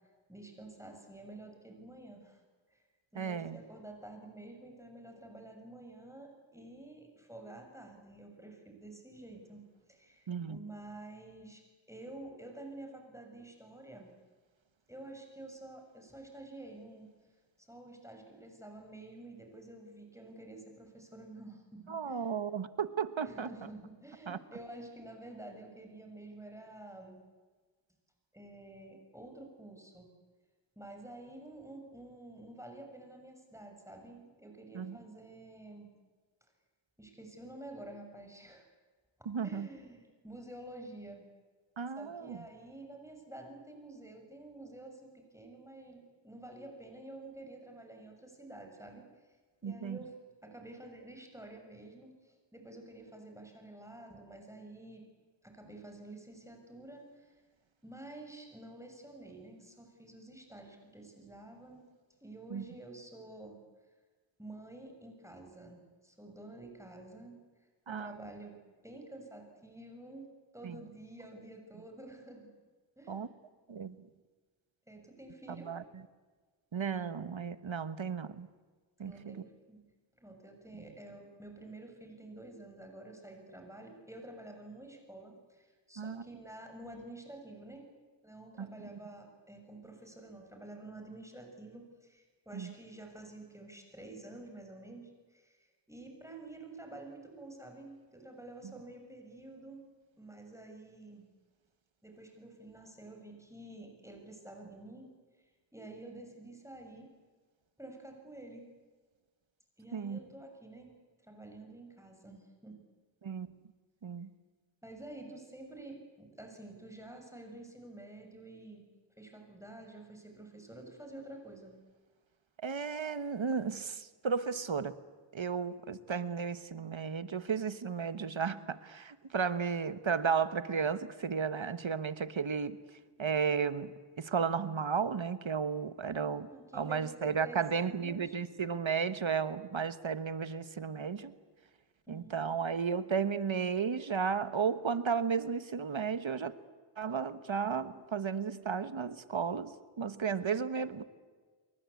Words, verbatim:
descansar assim é melhor do que de manhã. Não gosto de É, acordar tarde mesmo, então é melhor trabalhar de manhã e folgar à tarde. Eu prefiro desse jeito. uhum, Mas eu, eu terminei a faculdade de História. Eu acho que eu só, eu só estagiei, um, só o estágio que precisava mesmo, e depois eu vi que eu não queria ser professora, não. oh, Eu acho que, na verdade, eu queria mesmo era é, outro curso. Mas aí não, não, não, não valia a pena na minha cidade, sabe? Eu queria uhum, fazer. Esqueci o nome agora, rapaz. Museologia. Só que ah, aí na minha cidade não tem museu. Tem um museu assim pequeno, mas não valia a pena e eu não queria trabalhar em outra cidade, sabe? E aí eu entendi. acabei fazendo história mesmo. Depois eu queria fazer bacharelado, mas aí acabei fazendo licenciatura, mas não lecionei, né? Só fiz os estágios que precisava. E hoje eu sou mãe em casa, sou dona de casa, um Ah, trabalho bem cansativo, todo sim, dia, o dia todo. com certeza. É, tu tem filho? Trabalho. Não, é- não, não tem não. Tem Não tem filho. filho. Pronto, eu tenho, é, o meu primeiro filho tem dois anos agora, eu saí do trabalho. Eu trabalhava numa escola, só Ah, que na, no administrativo, né? Não assim, trabalhava, é, como professora, não, trabalhava no administrativo. Eu acho sim. que já fazia o quê? Uns três anos, mais ou menos. E para mim era um trabalho muito bom, sabe? Que eu trabalhava só meio período, mas aí depois que meu filho nasceu, eu vi que ele precisava de mim, e aí eu decidi sair para ficar com ele. E aí eu Sim, tô aqui, né, trabalhando em casa. sim, sim. Mas aí, tu sempre, assim, tu já saiu do ensino médio e fez faculdade, já foi ser professora, ou tu fazia outra coisa? É, n- s- professora, eu terminei o ensino médio, eu fiz o ensino médio já para me para dar aula para criança, que seria, né, antigamente aquele é, escola normal, né, que é o, era o, Ah, tu o fez magistério dezesseis acadêmico nível anos? de ensino médio, é o magistério nível de ensino médio. Uhum. Então, aí eu terminei já, ou quando estava mesmo no ensino médio, eu já estava já fazendo os estágios nas escolas, com as crianças, desde o primeiro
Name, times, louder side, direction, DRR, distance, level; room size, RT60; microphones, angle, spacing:
voice 1, 0.3-2.4 2.7-2.8 3.1-9.6 9.9-14.1 14.9-17.1 17.6-22.3 23.2-27.2 28.3-30.1 30.7-35.9 37.0-38.6 39.2-41.3 42.0-49.3 49.6-50.1 50.4-55.0 55.4-57.3 57.8-61.8 62.2-63.6 64.4-67.4 67.9-68.6 68.8-72.5 73.0-73.3 74.9-75.7 79.0-79.8 80.2-87.9 88.2-99.9 100.2-101.3 102.0-105.1 105.7-107.1 107.8-108.7 109.8-110.9 111.2-112.8 114.8-118.8 119.2-121.7 136.0-138.3 142.1-142.4, right 2 dB, 5° right, 2 dB, 6.8 m, -49 dB
voice 2, 3.1-3.6 10.3-10.6 21.9-23.5 24.3-24.4 34.7-35.0 39.2-39.7 41.8-42.4 49.6-50.0 62.5-62.6 67.9-68.2 70.6-70.8 73.1-73.3 73.7-74.1 75.5-76.0 76.7-78.5 79.0-79.4 86.0-86.3 88.6-89.0 92.5-92.7 98.6-98.7 109.9-110.2 113.2-113.5 114.0-114.3 122.6-125.0 125.3-141.3 142.1-146.5 147.0-151.0, right 6 dB, 80° right, 13 dB, 1.3 m, -34 dB
29.0 x 23.5 x 8.5 m, 1.4 s
wide cardioid pair, 50°, 46 cm